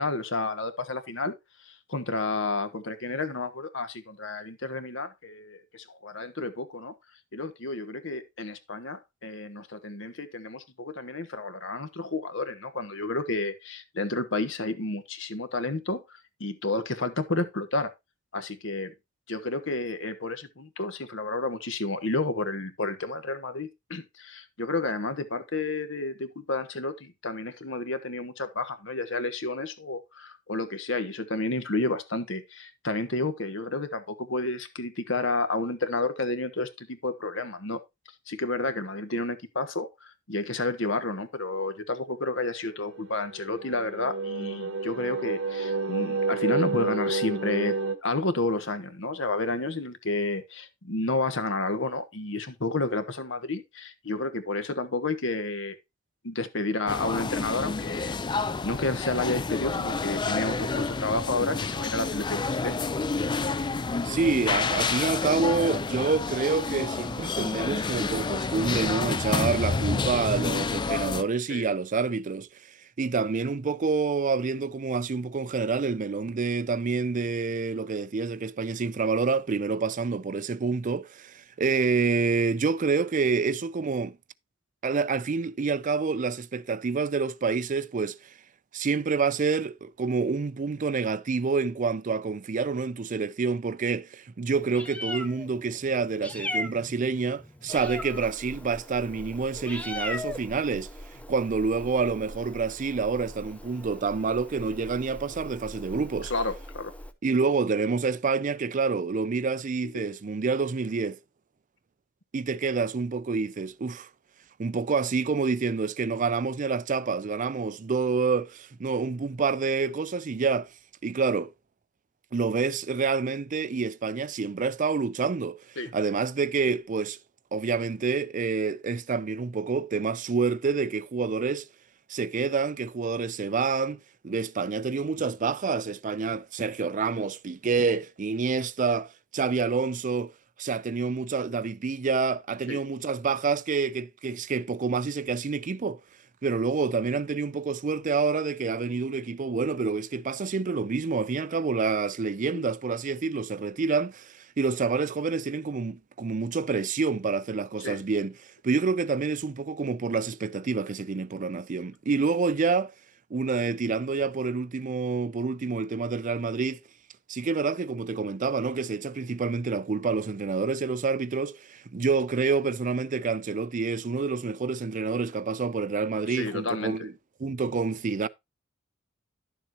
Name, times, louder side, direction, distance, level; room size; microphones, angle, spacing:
voice 1, 0.0-1.3 1.7-6.9 7.3-16.0 16.4-17.9 18.3-18.9 19.3-37.8 38.3-39.9 40.3-47.7 48.0-55.8 56.2-58.2 58.6-62.9 71.5-71.7 106.3-106.9 109.9-110.1 125.8-125.9 142.7-142.8 152.5-152.6 157.8-158.0 176.3-176.9, left 2 dB, 70° left, 1.3 m, -30 dB
sound 1, 43.0-48.0, right 3 dB, 80° right, 1.2 m, -29 dB
sound 2, 56.9-71.2, left 4 dB, 25° left, 0.4 m, -29 dB
voice 2, 64.0-72.5 73.0-84.2 84.8-88.2 88.7-100.9 101.3-106.3 107.2-111.2 112.3-114.1 114.6-120.7 121.0-121.5 122.3-125.6 125.9-127.2 127.5-131.7 132.1-140.3 140.6-146.0 146.4-158.4 158.6-162.9 163.3-166.8 167.3-177.1 177.4-178.3, right 4 dB, 40° right, 0.4 m, -27 dB
Meow, 94.6-107.1, left 1 dB, 5° left, 0.8 m, -39 dB
11.0 x 7.2 x 2.9 m
head